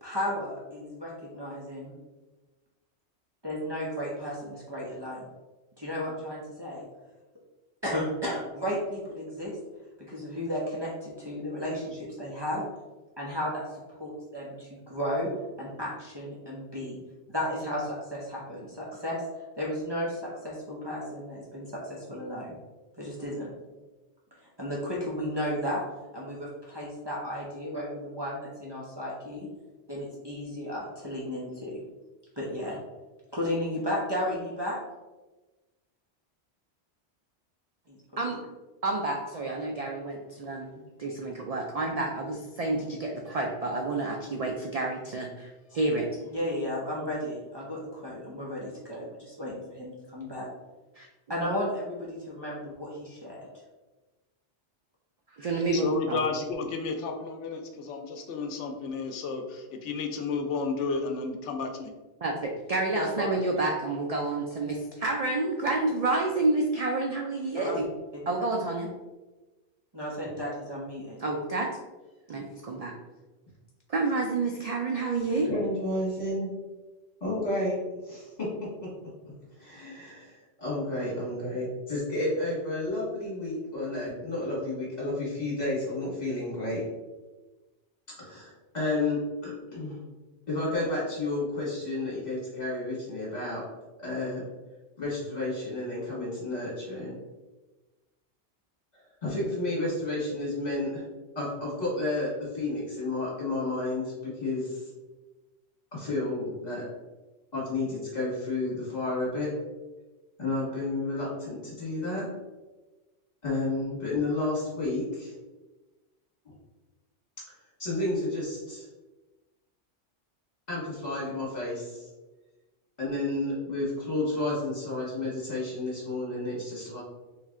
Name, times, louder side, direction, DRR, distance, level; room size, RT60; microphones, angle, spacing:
voice 1, 0.0-1.9 3.4-5.2 5.8-6.9 7.8-9.6 10.1-12.6 13.2-15.3 15.6-17.0 17.3-19.2 19.6-22.6 23.0-23.5 24.6-25.8 26.1-29.5 29.9-31.8 32.4-32.8 33.3-34.8 37.9-38.0 46.3-50.5 51.3-53.5 62.9-63.3 67.6-67.7 69.9-71.2, equal, 25° right, -6 dB, 0.7 m, -34 dB
voice 2, 38.8-46.1 51.0-51.1 55.4-56.2 62.2-67.8 68.3-68.9 71.2-71.7 72.3-72.9 73.9-75.5, right 2 dB, 70° right, 0 dB, 0.3 m, -29 dB
voice 3, 55.7-61.9, left 4 dB, 85° left, 4 dB, 0.9 m, -32 dB
voice 4, 75.5-76.5 77.2-77.8 78.0-78.9 79.2-86.8 88.2-90.0 90.5-93.6 94.0-94.4 95.0-97.2 99.2-101.0 101.4-104.8 105.9-106.8 107.5-109.5 110.4-112.3 113.4-115.3 116.5-116.6 117.8-118.9 120.7-122.1 123.0-127.0, left 2 dB, 35° left, -7 dB, 1.8 m, -31 dB
3.2 x 3.1 x 3.6 m, 1.2 s
omnidirectional pair, 1.2 m